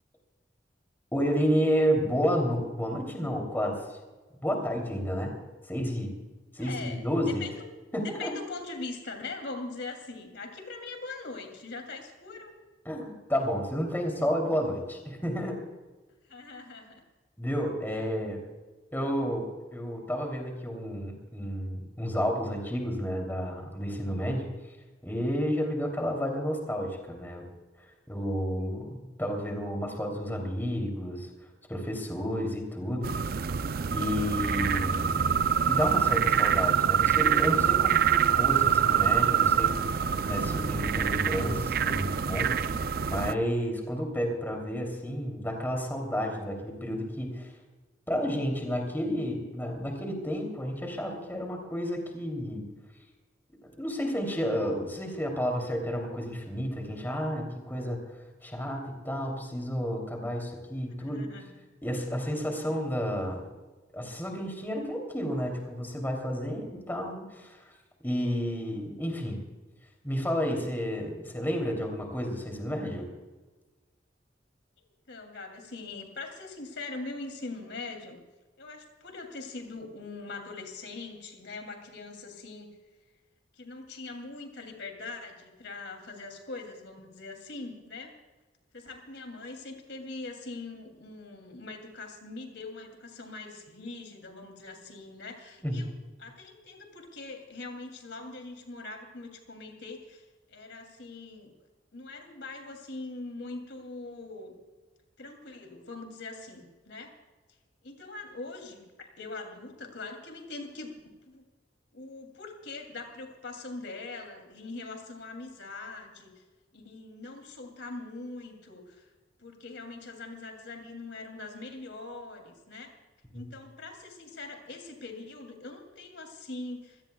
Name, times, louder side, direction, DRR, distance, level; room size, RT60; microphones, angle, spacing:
voice 1, 1.1-3.8 4.4-5.4 5.7-6.1 6.5-7.4 7.9-8.3 12.8-15.6 17.4-18.4 18.9-24.5 25.0-27.5 28.1-31.3 31.7-33.1 33.9-35.3 35.7-47.5 48.1-52.6 53.6-58.0 58.4-61.3 61.8-63.5 63.9-67.7 68.0-69.4 70.0-73.1 95.6-95.9 123.3-123.4, equal, 10° left, 2 dB, 3.1 m, -31 dB
voice 2, 6.6-7.7 8.2-12.5 16.2-17.0 17.9-18.0 61.0-61.5 74.8-78.2 78.6-82.7 83.6-88.1 88.7-95.9 96.2-101.5 101.9-104.5 105.2-107.1 107.8-111.4 111.9-116.4 116.7-119.1 119.4-122.9 123.3-127.0, left 3 dB, 80° left, 4 dB, 2.9 m, -42 dB
sound 1, 33.0-43.3, right 8 dB, 55° right, 0.5 m, -25 dB
26.0 x 17.0 x 2.3 m, 1.2 s
head